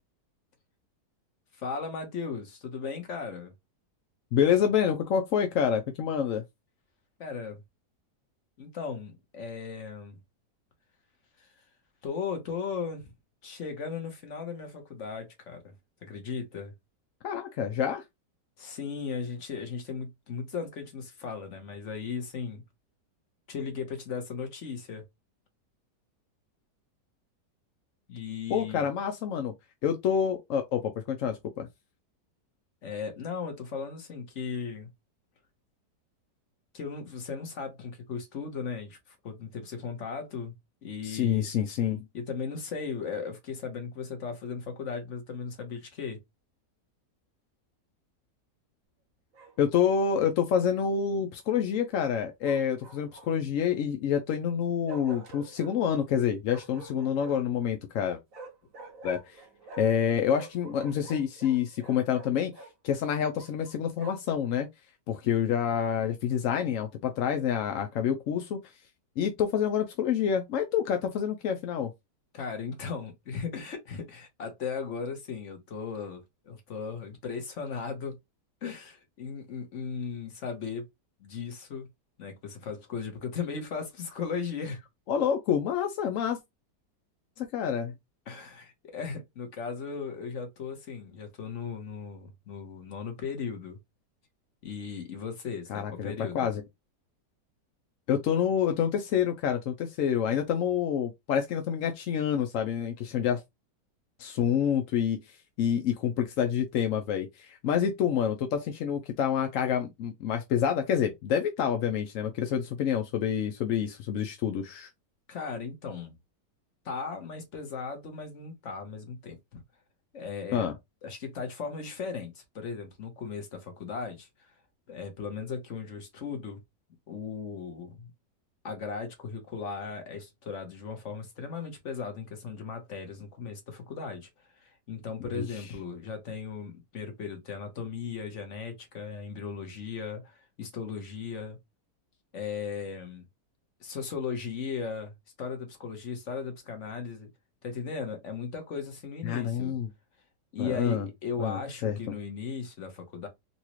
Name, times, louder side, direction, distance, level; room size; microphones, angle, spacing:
voice 1, 1.6-3.5 7.2-7.6 8.6-10.2 11.4-11.5 12.0-13.1 13.4-15.7 16.0-16.7 18.6-22.6 23.5-25.0 28.1-28.9 32.8-34.9 36.7-40.5 40.8-41.5 42.1-46.2 72.3-78.2 78.6-80.8 81.2-81.9 82.2-84.8 88.3-93.8 94.6-96.5 115.3-116.2 116.8-119.6 120.1-120.7 121.0-124.5 124.9-126.6 127.1-128.1 128.6-134.3 134.6-141.6 142.3-143.2 143.8-147.3 147.6-149.7 150.5-153.3, left 5 dB, 50° left, 1.2 m, -37 dB
voice 2, 4.3-6.4 17.2-18.0 28.5-29.5 29.8-31.7 41.0-42.0 49.6-58.2 59.0-59.4 59.8-62.5 62.8-64.7 65.1-68.6 69.2-71.9 85.1-86.4 87.4-87.9 95.7-96.6 98.1-103.4 104.2-105.2 105.6-114.9 120.5-120.7 135.4-135.5 149.2-149.9 150.6-151.1 151.4-152.0, left 8 dB, 70° left, 0.8 m, -27 dB
Bark, 49.3-50.0 52.4-53.5 54.9-55.8 56.5-57.6 58.3-60.0 60.3-62.7 63.4-64.3, right 3 dB, 55° right, 1.2 m, -48 dB
4.1 x 2.3 x 3.0 m
omnidirectional pair, 1.8 m